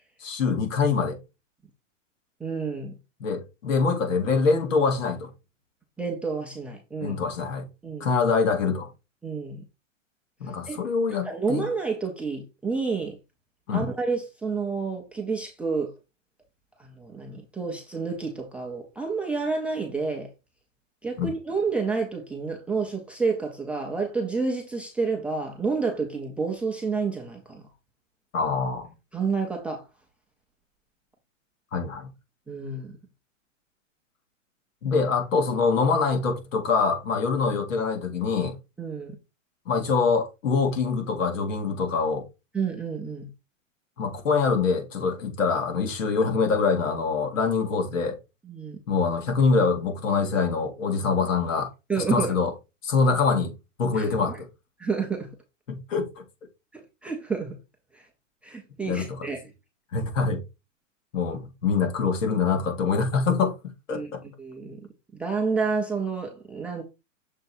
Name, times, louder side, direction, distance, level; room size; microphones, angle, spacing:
voice 1, 0.2-1.2 3.2-5.3 7.0-7.7 8.0-8.9 10.4-11.7 13.7-13.9 21.2-21.3 28.3-28.9 31.7-32.1 34.8-38.6 39.7-42.3 44.0-48.2 48.9-51.7 52.0-52.5 52.8-53.5 53.8-54.5 55.7-56.1 58.9-59.3 59.9-60.4 61.1-63.6 63.9-64.2, left 4 dB, 80° left, 2.1 m, -24 dB
voice 2, 2.4-2.9 6.0-7.2 7.8-8.1 9.2-9.6 10.7-10.8 11.1-13.2 13.7-15.9 16.8-20.3 21.0-27.6 29.1-29.8 32.5-32.9 38.8-39.2 42.5-43.3 48.5-48.8 51.9-52.3 54.0-54.4 54.8-55.3 56.7-57.6 57.9-58.0 58.4-59.4 63.9-64.1 64.4-64.8 65.2-66.8, right 4 dB, 5° right, 0.5 m, -29 dB
6.6 x 3.4 x 4.1 m
hypercardioid pair, 145°, 38 cm